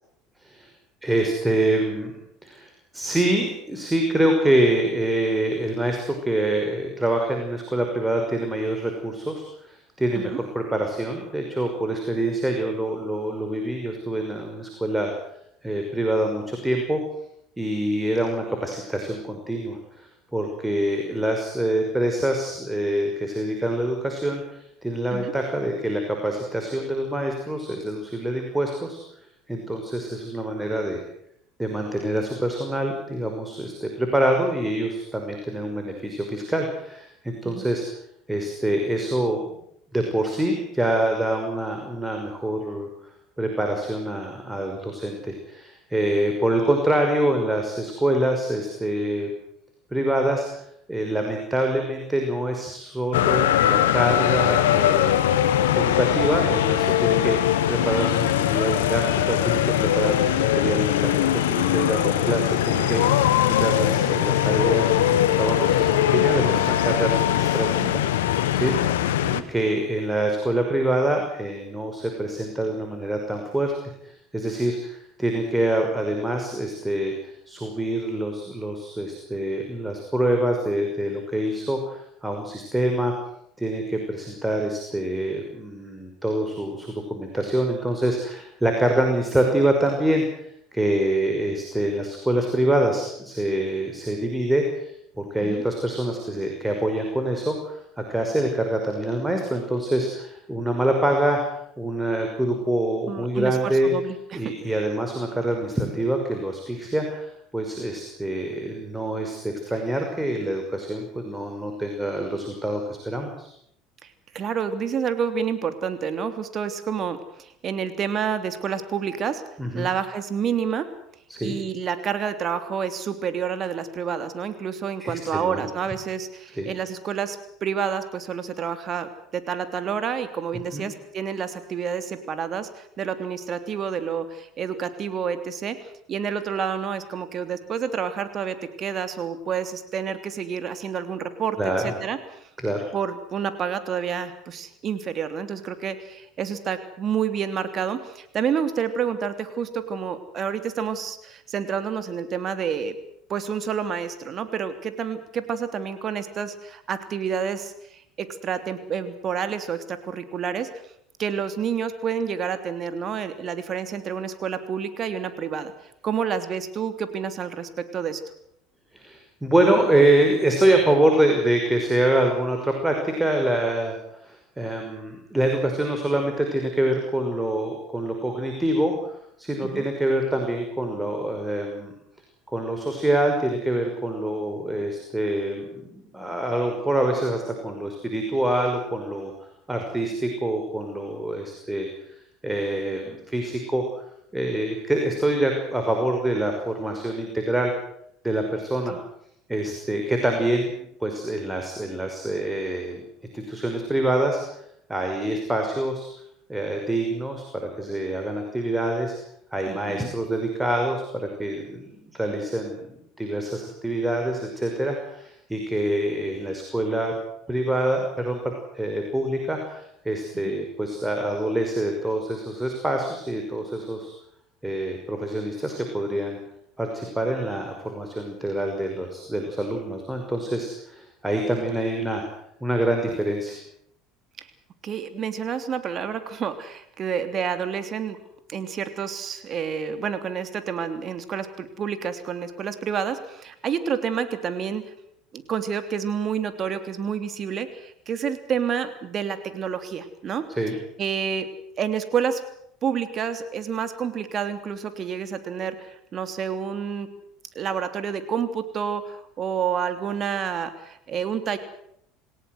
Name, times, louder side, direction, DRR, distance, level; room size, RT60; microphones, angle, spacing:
voice 1, 0.4-0.7 1.0-2.1 2.4-15.1 15.6-17.0 17.6-29.0 29.5-31.0 31.6-37.8 38.3-39.5 39.9-42.9 43.4-49.3 49.9-55.2 55.7-67.9 68.5-68.7 69.0-69.2 69.5-83.1 83.6-94.9 95.2-103.9 104.3-113.5 119.6-119.9 121.3-121.6 125.0-125.7 126.6-126.7 130.7-130.9 141.6-141.9 142.6-142.9 168.9-179.1 179.4-181.9 182.5-192.1 192.4-194.0 194.3-197.7 198.2-199.0 199.5-203.0 203.3-204.6 204.9-206.1 206.5-209.1 209.5-217.1 217.5-224.1 224.6-226.4 226.8-233.6 250.5-250.8, right 1 dB, 10° right, 3 dB, 5.7 m, -25 dB
sound 1, 53.1-69.4, left 12 dB, 80° left, 1.5 m, -21 dB
voice 2, 103.1-104.5 114.0-119.4 119.7-120.9 121.4-135.8 136.1-142.2 142.9-153.0 153.3-160.7 161.2-165.7 166.0-168.2 179.6-179.8 209.7-210.1 220.3-220.5 234.4-234.5 234.8-238.2 238.5-244.8 245.3-250.5 251.0-251.5 251.8-252.4 252.8-257.1 257.5-261.6, right 7 dB, 45° right, 9 dB, 3.2 m, -29 dB
28.0 x 17.5 x 8.1 m, 0.73 s
hypercardioid pair, 70°, 0 cm